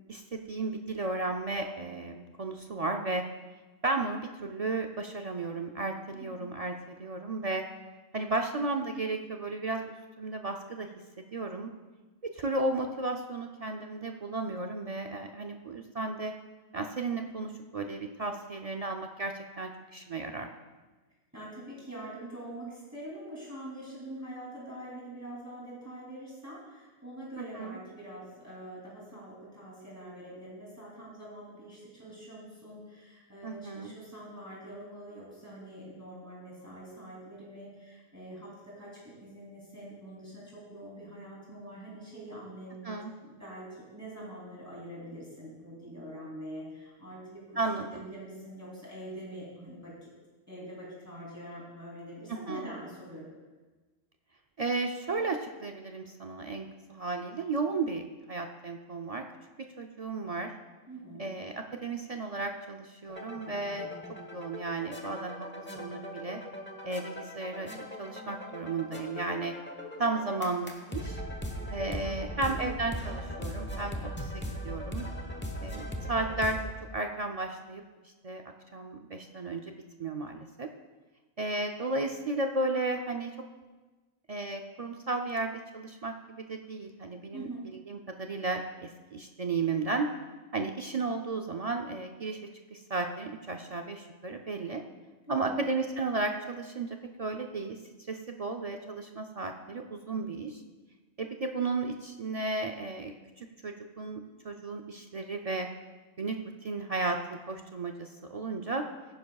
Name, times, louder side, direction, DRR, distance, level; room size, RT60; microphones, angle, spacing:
voice 1, 0.1-3.2 3.8-7.6 8.1-10.9 11.3-11.7 12.3-16.3 16.7-20.5 27.4-27.8 33.4-33.9 42.8-43.1 47.6-48.1 52.3-52.7 54.6-59.2 59.8-60.5 61.2-63.9 64.3-65.5 65.8-66.4 66.8-67.7 68.0-69.5 70.0-71.2 71.7-75.1 75.6-77.8 78.2-78.4 78.7-79.7 80.0-80.7 81.4-83.3 84.3-87.5 87.9-90.1 90.5-92.4 92.7-94.8 95.3-97.8 98.1-100.6 101.2-105.7 106.2-108.8, right 3 dB, 60° right, 3 dB, 0.4 m, -34 dB
voice 2, 6.1-6.4 21.3-43.0 43.2-47.6 47.9-50.1 50.5-53.3 60.9-61.3 72.0-72.5 87.3-87.6 95.3-95.6, right 1 dB, 15° right, -6 dB, 2.8 m, -44 dB
sound 1, 63.1-76.6, equal, 10° left, 0.9 m, -39 dB
16.0 x 9.9 x 2.3 m, 1.3 s
omnidirectional pair, 1.3 m